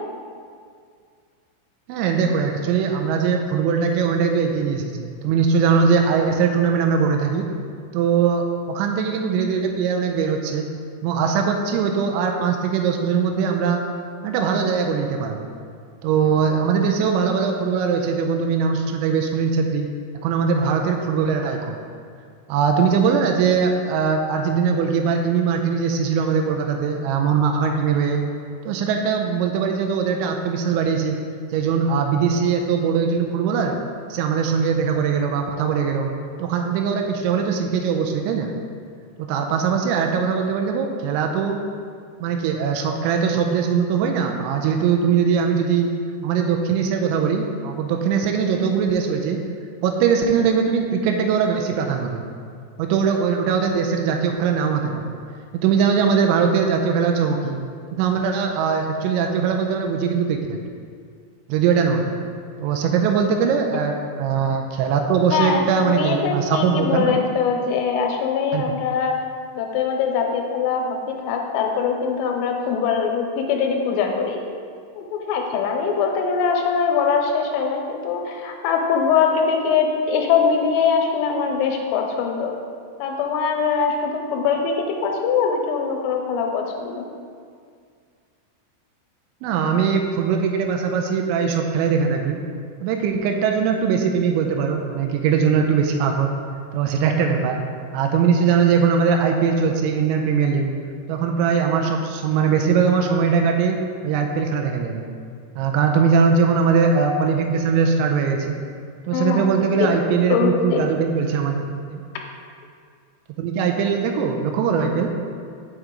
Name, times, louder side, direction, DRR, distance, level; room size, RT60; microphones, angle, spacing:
voice 1, 1.9-7.5 7.9-8.4 8.7-10.7 11.0-13.8 14.2-15.5 16.0-19.9 20.2-21.8 22.5-28.2 28.7-31.2 31.5-33.8 34.1-36.1 36.4-38.5 39.3-41.6 42.2-45.9 46.2-49.4 49.8-52.2 52.8-55.0 55.5-57.6 57.9-60.6 61.5-62.1 62.6-63.9 64.2-67.2 68.5-68.6 89.4-92.4 92.8-96.3 96.7-97.6 97.9-100.7 101.1-103.8 104.0-105.1 105.6-108.6 109.1-111.7 111.9-112.0 113.4-115.1, right 6 dB, 85° right, 3 dB, 2.6 m, -21 dB
voice 2, 65.3-69.1 69.5-74.4 75.0-82.5 83.0-87.1 109.1-109.4 109.8-109.9 110.3-110.9, left 6 dB, 85° left, 2 dB, 3.3 m, -22 dB
7.2 x 6.4 x 3.7 m, 2.2 s
omnidirectional pair, 5.8 m